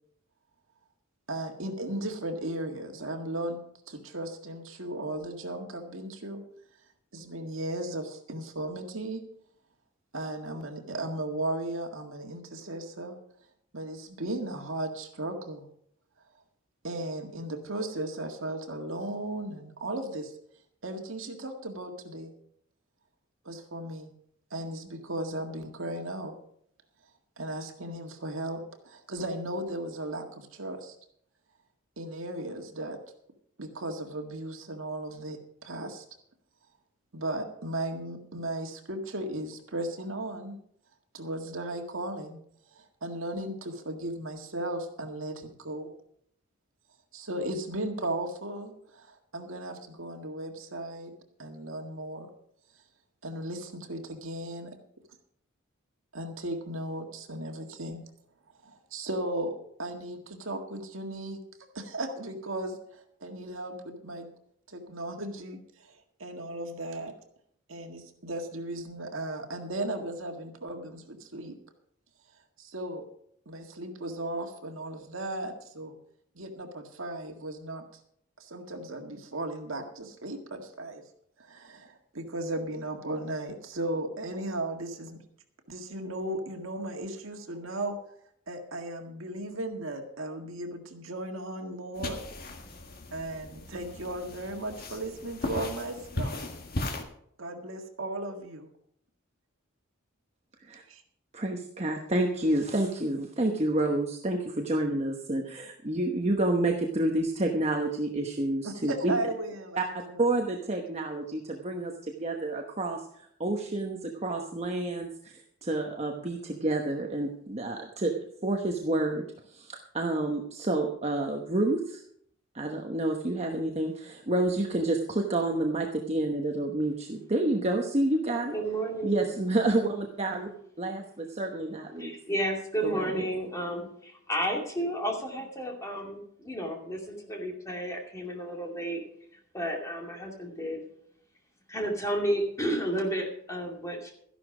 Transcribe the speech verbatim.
uh, in, in different areas. I've learned to trust him through all the junk I've been through. It's been years of infirmity, and I'm, an, I'm a warrior, I'm an intercessor, but it's been a hard struggle. And in the process, I felt alone, and all of this, everything she talked about today was for me. And it's because I've been crying out and asking him for help, because I know there was a lack of trust in areas that, because of abuse and all of the past. But my my scripture is pressing on towards the high calling and learning to forgive myself and let it go. So it's been powerful. I'm going to have to go on the website and learn more and listen to it again and take notes and everything. So I need to talk with Unique because I need help with my technology and all of that. And it's, that's the reason. Uh, and then I was having problems with sleep. So my sleep was off and all of that. So getting up at five was not, sometimes I'd be falling back to sleep at five because I've been up all night. So anyhow, this is, this you know, you know my issue. So now I, I am believing that I'll be able to join on more. And thank you all very much for listening to all my stuff. God bless all of you. Praise God. Thank you. Thank you. Thank you, Rose. Thank you for joining us. And you, you're going to make it through these technology issues too. We, I will. I adore the technology to bring us together across oceans, across lands, to uh, be together and uh, to for his word. Um, so, uh, Ruth, I don't know if you have anything. Rose, you can just click on the mic again and it'll mute you. There you go. See, you got it. Good morning. Yes, woman God, last but certainly not least. Yes, good go morning. Um, I too also have to, um, you know, listen to the replay. I came in a little late, but um, my husband did kind of tell me a little bit of what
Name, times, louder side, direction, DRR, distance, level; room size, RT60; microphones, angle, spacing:
voice 1, 1.3-3.6 3.9-6.4 7.1-9.2 10.1-13.2 13.7-15.7 16.8-20.3 20.8-22.3 23.4-24.1 24.5-26.3 27.4-30.9 32.0-33.0 33.6-36.0 37.1-40.6 41.1-42.4 42.7-45.9 47.1-51.1 51.4-52.3 53.2-54.7 56.1-58.0 58.6-61.4 61.7-64.3 64.7-67.1 67.7-71.5 72.6-73.0 73.4-76.0 76.3-77.8 78.4-81.0 81.4-85.2 85.7-88.0 88.5-92.2 93.1-96.3 97.4-98.7 100.9-101.0 108.6-110.2, right 1 dB, 75° right, 4 dB, 1.9 m, -36 dB
sound 1, 91.9-97.0, left 1 dB, 45° left, 1.6 m, -37 dB
voice 2, 101.3-109.1 109.8-109.9 110.2-111.9 112.2-115.3 115.6-118.1 118.4-122.0 122.5-128.6 129.0-130.5 130.8-132.1 132.8-133.2, right 2 dB, 30° right, 2 dB, 1.1 m, -29 dB
voice 3, 128.5-129.3 132.0-139.0 139.5-140.8 141.7-144.1, right 1 dB, 15° left, 1 dB, 2.5 m, -32 dB
13.0 x 11.0 x 5.0 m, 0.68 s
head